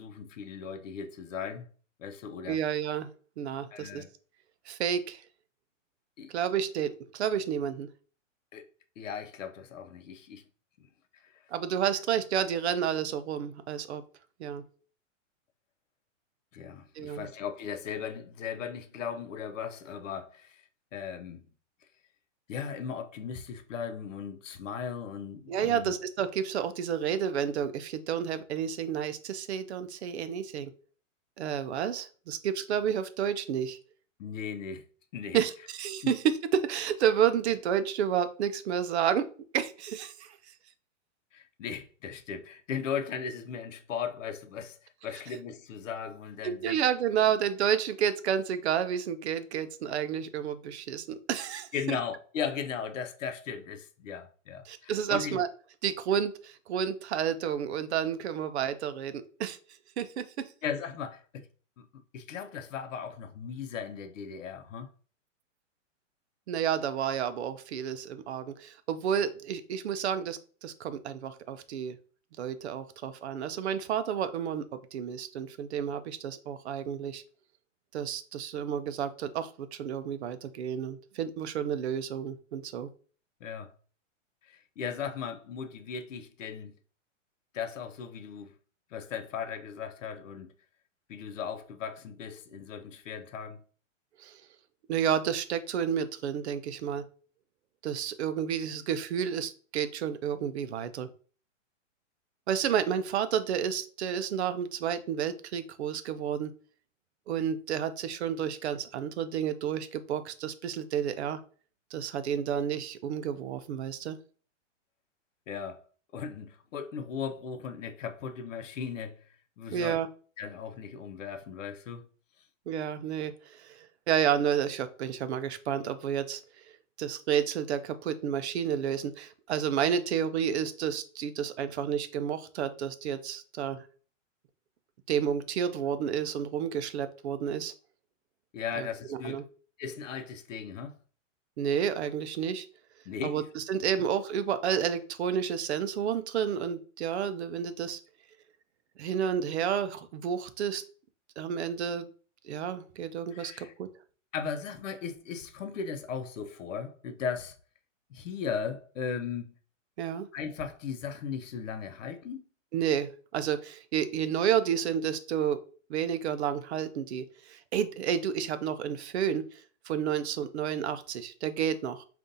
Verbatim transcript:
Versuchen viele Leute hier zu sein, weißt du, oder, Ja, ja, na, das äh ist Fake. I Glaube ich den glaube ich niemanden. Äh, ja, ich glaube das auch nicht. Ich ich Aber du hast recht, ja, die rennen alle so rum, als ob, ja. Ja, ich Ja. weiß nicht, ob die das selber n selber nicht glauben oder was, aber, ähm, ja, immer optimistisch bleiben und smile und Ja, ja, und das ist doch gibt's doch auch diese Redewendung: „If you don't have anything nice to say, don't say anything.“ Äh, was? Das gibt's, glaube ich, auf Deutsch nicht. Ne, ne, ne. Da da würden die Deutschen überhaupt nix mehr sagen. Ne, das stimmt. In Deutschland ist es mehr 'n Sport, weißt du, was was Schlimmes zu sagen und dann sind Ja, genau, den Deutschen geht's ganz egal, wie's 'n geht, geht's denen eigentlich immer beschissen. Genau, ja genau, das das stimmt. Das ja, ja. Das ist Und erst in mal die Grund Grundhaltung und dann können wir weiterreden. Ja, sag mal, w w ich glaube, das war aber auch noch mieser in der DDR, ha? Na ja, da war ja aber auch vieles im Argen. Obwohl, ich ich muss sagen, das das kommt einfach auf die Leute auch drauf an. Also, mein Vater war immer 'n Optimist und von dem habe ich das auch eigentlich, dass dass er immer gesagt hat: „Ach, wird schon irgendwie weitergehen und finden wir schon 'ne Lösung“ und so. Ja. Ja, sag mal, motiviert dich denn das auch so, wie du was dein Vater gesagt hat und wie du so aufgewachsen bist in solchen schweren Tagen? Na ja, das steckt so in mir drin, denke ich mal, dass irgendwie dieses Gefühl, es geht schon irgendwie weiter. Weißt du, mein mein Vater, der ist der ist nach'm Zweiten Weltkrieg groß geworden und der hat sich schon durch ganz andere Dinge durchgeboxt. Das bisschen DDR, das hat ihn da nicht umgeworfen, weißt du? Ja, und und 'n Rohrbruch und 'ne kaputte Maschine sollte Ja. dann auch nicht umwerfen, weißt du? Ja, ne. Ja, ja, ne, ich ja bin ich ja mal gespannt, ob wir jetzt das Rätsel der kaputten Maschine lösen. Also, meine Theorie ist, dass die das einfach nicht gemocht hat, dass die jetzt da demontiert worden ist und rumgeschleppt worden ist. Ja, Ja, das ist keine üb Ahnung. ist 'n altes Ding, ha? Ne, eigentlich nicht. Ne? Aber es sind eben auch überall elektronische Sensoren drin und ja, ne, wenn du das hin und her wuchtest, am Ende, ja, geht irgendwas kaputt. Aber sag mal, ist ist kommt dir das auch so vor, dass hier, ähm, Ja. einfach die Sachen nicht so lange halten? Ne, also, je je neuer die sind, desto weniger lang halten die. Ey ey, du, ich habe noch 'n Föhn von neunzehnhundertneunundachtzig, der geht noch.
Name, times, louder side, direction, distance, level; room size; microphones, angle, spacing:
voice 1, 0.0-1.7 2.0-2.6 3.7-4.1 6.2-6.3 8.5-8.7 9.0-10.4 16.5-20.6 20.9-21.4 22.5-25.9 34.2-34.9 35.1-35.4 41.3-44.8 45.0-46.8 51.7-55.4 60.6-61.5 61.8-61.9 62.1-64.9 83.4-83.7 84.4-86.7 87.5-88.5 88.9-90.5 91.1-93.6 115.5-115.8 116.1-119.2 119.6-120.0 120.4-122.1 138.5-139.4 139.8-141.0 143.1-143.4 153.3-153.7 154.3-157.6 158.1-159.5 160.3-162.4, left 6 dB, 75° left, 0.7 m, -37 dB
voice 2, 2.5-4.0 4.7-5.2 6.3-7.9 11.5-14.0 14.4-14.6 17.0-17.3 25.5-30.7 31.4-33.8 35.3-39.3 39.5-40.4 46.4-52.0 54.7-55.5 55.8-59.6 60.0-60.5 66.5-72.0 72.4-77.2 77.9-82.9 94.2-94.4 94.9-97.0 97.8-101.1 102.5-106.5 107.3-111.4 111.9-114.2 119.7-120.1 122.7-126.4 127.0-133.8 135.1-137.7 138.8-139.4 141.6-142.7 143.2-148.0 149.0-150.8 151.4-152.1 152.4-153.9 160.0-160.3 162.7-165.6 165.9-172.0, right 8 dB, 60° right, 0.5 m, -30 dB
5.2 x 2.5 x 2.6 m
hypercardioid pair, 155°, 38 cm